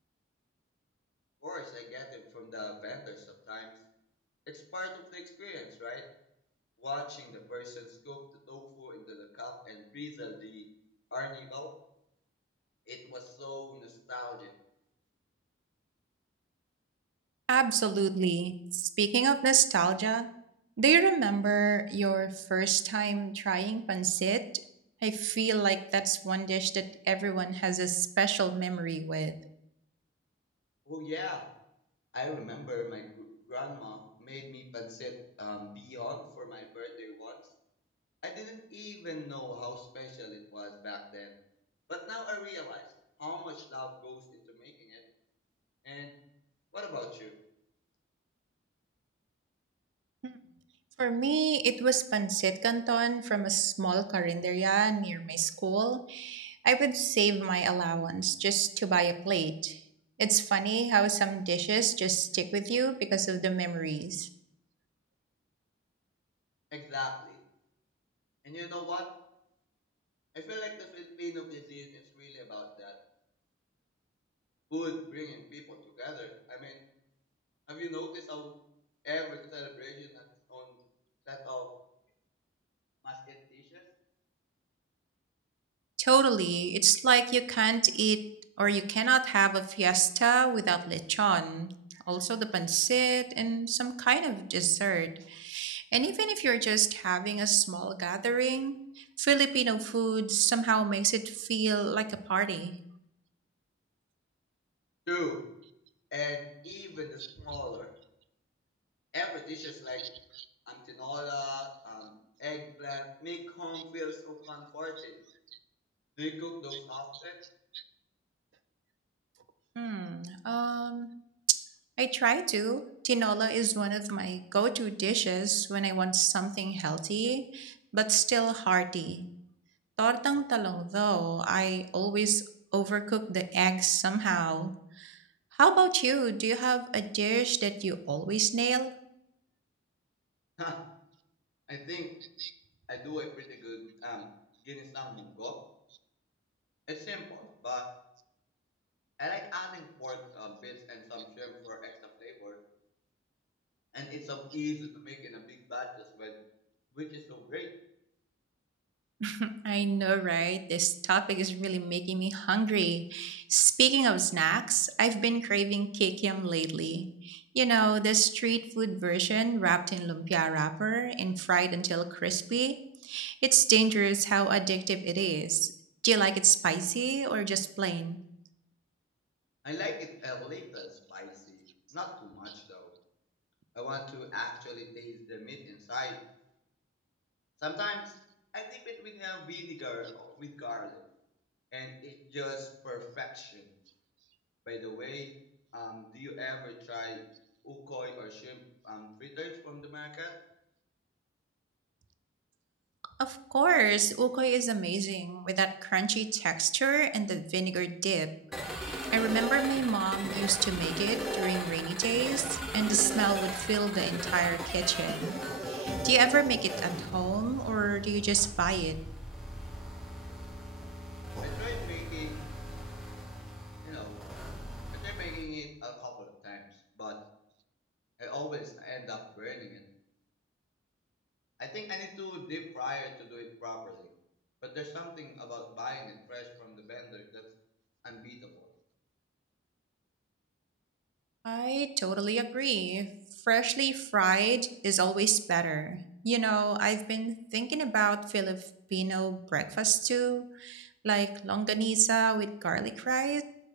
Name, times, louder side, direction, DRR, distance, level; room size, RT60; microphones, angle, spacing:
voice 1, 1.4-3.7 4.5-6.0 6.8-8.2 8.5-10.6 11.1-11.7 12.9-14.5 30.9-31.4 32.1-35.1 35.4-37.4 38.2-41.3 41.9-42.9 43.2-45.0 45.8-46.1 46.7-47.3 66.7-67.4 68.4-69.0 70.3-72.9 74.7-76.8 77.7-78.5 79.0-80.2 80.5-80.8 81.3-81.7 83.0-83.8 96.0-96.1 105.1-105.4 106.1-107.9 109.1-110.0 110.7-112.1 112.4-115.1 116.2-117.3 140.6-140.8 141.7-142.1 142.9-144.2 144.6-145.5 146.9-147.8 149.2-151.9 152.2-152.6 153.9-156.3 156.9-157.7 179.6-181.6 181.9-182.9 183.7-186.2 187.6-188.1 188.5-191.0 191.7-193.7 194.7-195.3 195.7-197.2 197.6-198.6 198.8-200.3 221.4-222.5 223.8-224.1 225.0-227.1 228.2-229.8 231.6-234.1 234.7-237.4 238.0-238.7, left 2 dB, 60° left, 4 dB, 1.1 m, -40 dB
voice 2, 17.5-20.3 20.8-24.4 25.0-29.4 50.2-50.4 51.0-59.8 60.2-64.3 86.0-88.2 88.6-91.7 92.1-102.7 117.7-117.8 119.8-121.1 122.0-129.2 130.0-132.4 132.7-134.7 135.0-135.2 135.6-138.9 142.4-142.5 159.2-172.8 173.0-175.7 176.0-178.2 203.2-208.3 208.8-215.3 215.6-219.0 241.4-243.1 243.5-248.6 248.9-253.4, right 7 dB, 75° right, 13 dB, 0.4 m, -28 dB
sound 1, 208.5-225.4, equal, ahead, 0.6 m, -38 dB
6.7 x 5.1 x 4.5 m, 0.76 s
head